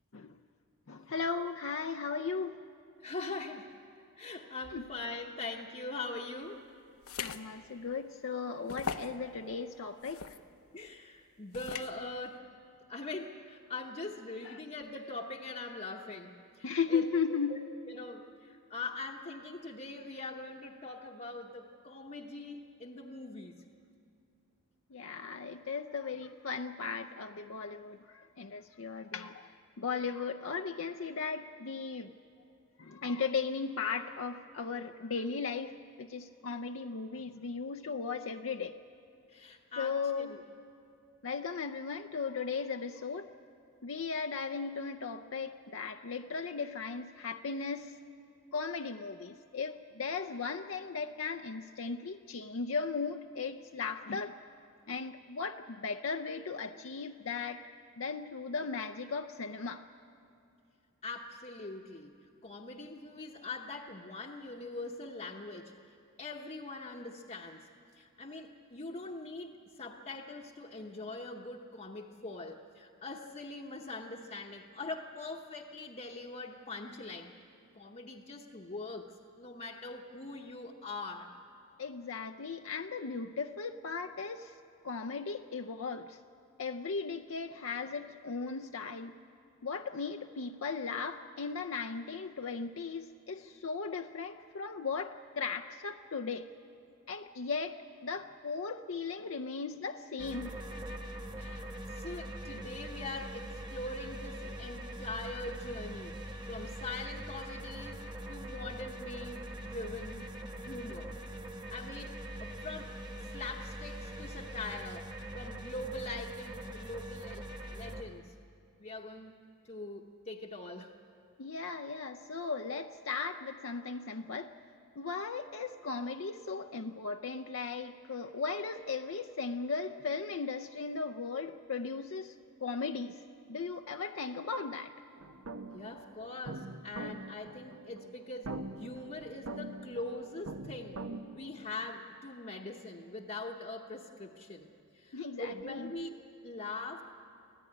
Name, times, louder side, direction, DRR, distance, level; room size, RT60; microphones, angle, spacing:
voice 1, 0.9-2.6 4.7-4.9 7.2-10.4 14.4-14.6 16.6-17.6 24.9-32.1 32.8-38.8 39.8-40.3 41.2-43.3 43.8-48.0 48.5-54.4 54.9-57.7 58.0-59.9 81.8-84.6 84.8-86.2 86.6-89.2 89.6-96.5 97.1-100.6 121.4-124.5 125.0-132.4 132.6-133.2 133.5-134.9 145.1-145.9, left 5 dB, 65° left, 6 dB, 0.6 m, -37 dB
voice 2, 3.0-3.7 4.2-6.6 10.7-12.5 12.9-23.6 39.3-40.4 61.0-62.2 62.4-65.7 66.2-67.7 68.0-77.3 77.7-81.3 101.4-110.3 110.6-111.1 111.7-113.0 113.3-118.3 118.8-119.3 119.6-121.0 135.7-141.0 141.3-147.0, left 2 dB, 30° left, -2 dB, 0.9 m, -42 dB
sound 1, 7.0-7.4 7.9-8.0 8.7-9.1 10.0-10.4 11.5-11.9, left 6 dB, 80° left, 1.0 m, -38 dB
sound 2, 100.2-118.0, right 1 dB, 20° right, 1.3 m, -43 dB
sound 3, 135.2-141.2, right 2 dB, 75° right, 1.0 m, -43 dB
25.0 x 15.5 x 9.7 m, 2.6 s
head